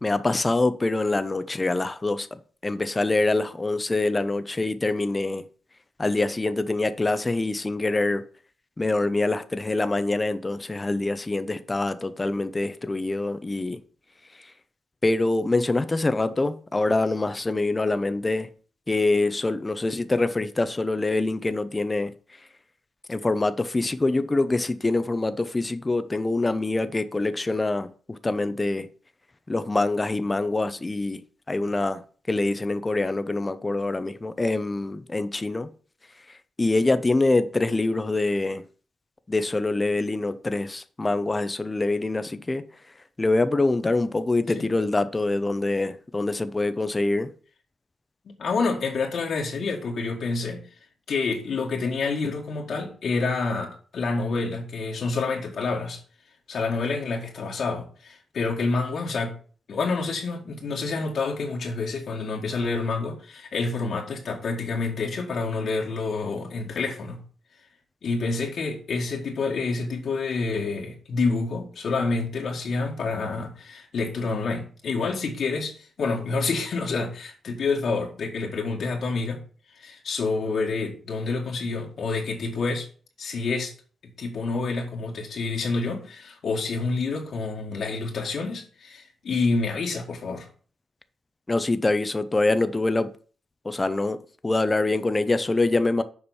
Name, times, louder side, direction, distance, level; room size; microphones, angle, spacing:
voice 1, 0.0-5.4 6.0-8.2 8.8-13.8 14.4-14.5 15.0-18.5 18.9-22.1 23.1-28.9 29.5-32.0 32.3-35.7 36.3-38.6 39.3-42.6 43.2-47.3 91.5-93.1 93.6-94.2 94.4-96.0, left 2 dB, 20° left, 0.8 m, -25 dB
voice 2, 48.3-50.7 51.1-56.0 56.5-59.3 59.7-67.2 68.0-79.4 79.7-82.9 83.2-83.7 84.2-90.5, left 4 dB, 65° left, 1.9 m, -28 dB
7.1 x 5.1 x 7.1 m
cardioid pair, 95°, 0 cm